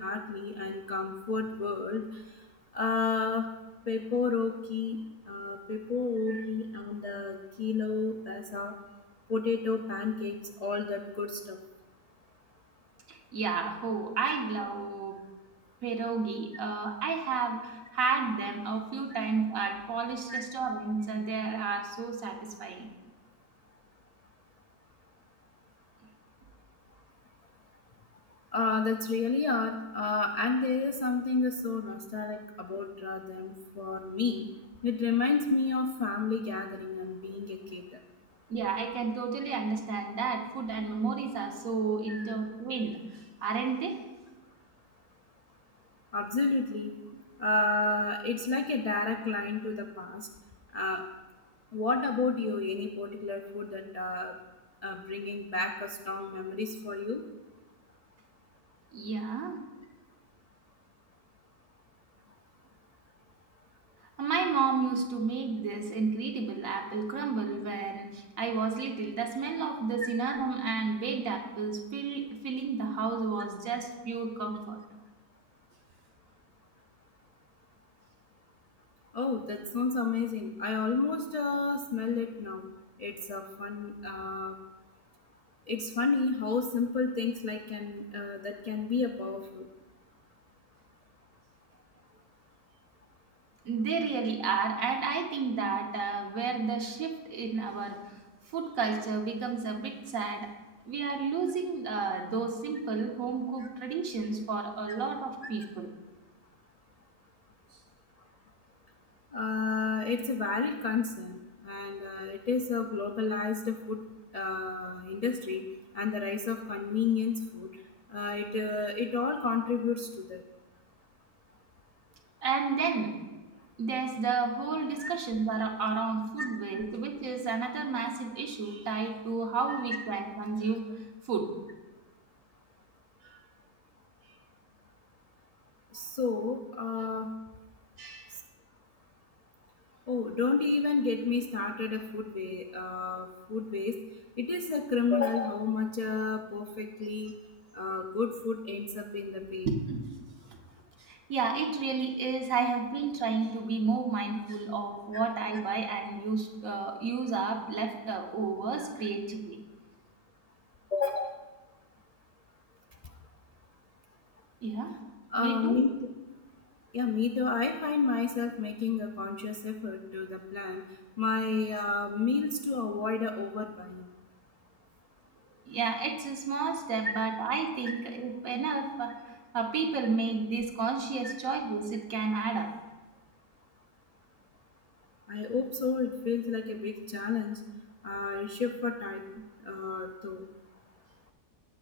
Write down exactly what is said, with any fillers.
Hardly and comfort world. Uh, pepperoni, uh, pepperoni and uh, kilo pizza, potato pancakes, all that good stuff. Yeah, oh, I love pierogi. Uh, I have had them a few times at Polish restaurants and they are so satisfying. Uh, that's really odd, uh, and there is something that's so nostalgic about uh, them for me. It reminds me of family gathering and being a kid. Yeah, I can totally understand that. Food and memories are so intertwined, aren't they? Absolutely. Uh, it's like a direct line to the past. Uh, what about you? Any particular food that uh, uh, bringing back a strong memories for you? Yeah. My mom used to make this incredible apple crumble when I was little. The smell of the cinnamon and baked apples fill, filling the house was just pure comfort. Oh, that sounds amazing. I almost uh, smell it now. It's a fun. Uh, it's funny how simple things like can uh, that can be a powerful. They really are, and I think that uh, where the shift in our food culture becomes a bit sad, we are losing uh, those simple home cooked traditions for a lot of people. Uh, it's a valid concern, and uh, it is a globalized food uh, industry and the rise of convenience food. Uh, it uh, it all contributes to that. And then there's the whole discussion ar- around food waste, which is another massive issue tied to how we can consume food. So, uh, oh, don't even get me started a food wa- uh, food waste. It is a criminal how much uh, perfectly uh, good food ends up in the bin. Yeah, it really is. I have been trying to be more mindful of what I buy and use uh, use up leftovers creatively. Yeah, me Uh, me, too. yeah, me too. I find myself making a conscious effort to the plan my uh, meals to avoid a overbuying. Yeah, it's a small step, but I think if enough uh, people make these conscious choices, it can add up. I hope so. It feels like a big challenge. I shift for time, uh, though.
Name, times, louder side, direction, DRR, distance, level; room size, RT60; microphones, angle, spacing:
voice 1, 0.0-2.2 2.7-3.5 3.9-5.0 5.3-8.7 9.3-11.6 14.3-14.4 19.1-19.2 20.3-20.4 28.5-34.5 34.8-37.8 42.1-42.3 46.1-46.9 47.4-50.3 50.7-51.0 51.7-54.3 54.8-57.2 70.0-70.1 79.1-82.7 83.0-84.6 85.7-89.7 103.6-103.7 109.3-114.0 114.3-115.6 115.9-117.7 118.1-120.4 125.0-125.1 126.4-126.5 129.7-129.8 135.9-137.3 140.1-144.0 144.4-147.3 147.7-149.7 155.1-155.2 158.8-158.9 160.9-161.4 165.3-165.9 166.9-170.8 171.2-174.1 177.9-178.0 181.2-181.3 185.3-187.6 188.0-189.2 189.7-190.4, left 4 dB, 60° left, 4 dB, 0.4 m, -31 dB
voice 2, 13.1-15.2 15.8-22.9 38.5-44.0 58.9-59.6 64.2-74.8 93.6-98.2 98.5-100.5 100.9-105.9 122.4-123.2 123.8-130.8 131.3-131.5 133.2-133.4 138.0-138.3 149.7-150.0 151.1-159.6 164.6-164.9 165.4-165.8 175.7-179.1 179.5-182.7, right 5 dB, 75° right, 3 dB, 1.5 m, -32 dB
17.5 x 7.8 x 2.4 m, 1.2 s
omnidirectional pair, 1.5 m